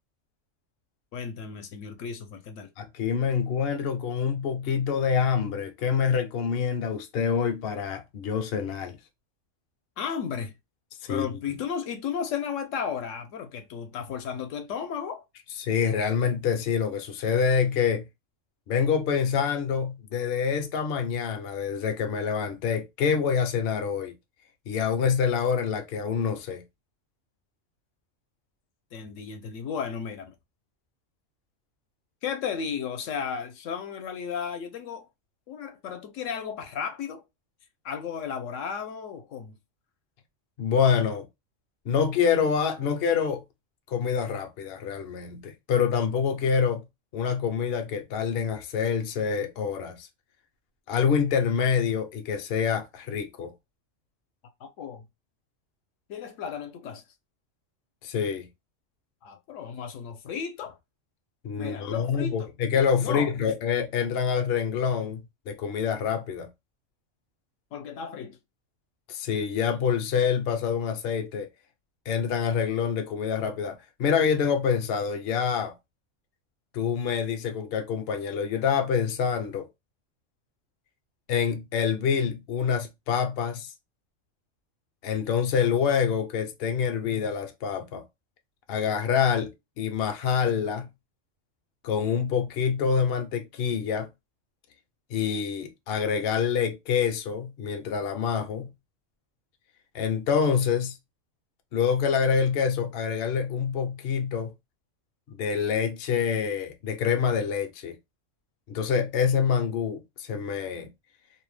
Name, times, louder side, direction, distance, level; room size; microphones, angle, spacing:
voice 1, 1.1-2.7 10.0-10.6 11.1-15.2 28.9-30.3 32.2-35.1 35.5-37.2 37.8-39.6 54.6-55.1 56.1-57.0 59.2-60.8 61.6-63.3 67.7-68.4, left 7 dB, 80° left, 1.0 m, -34 dB
voice 2, 2.8-9.0 11.0-11.2 15.6-18.1 18.7-24.1 24.7-26.6 40.6-41.2 41.9-43.4 43.9-46.8 47.1-50.1 50.9-53.5 58.0-58.5 61.4-65.2 65.5-66.5 69.1-71.5 72.1-75.7 76.7-79.7 81.3-83.7 85.0-88.0 88.7-89.5 89.8-90.9 91.8-94.1 95.1-98.7 99.9-101.0 101.7-104.5 105.3-107.9 108.7-110.9, left 7 dB, 60° left, 0.7 m, -26 dB
2.6 x 2.1 x 3.1 m
omnidirectional pair, 1.3 m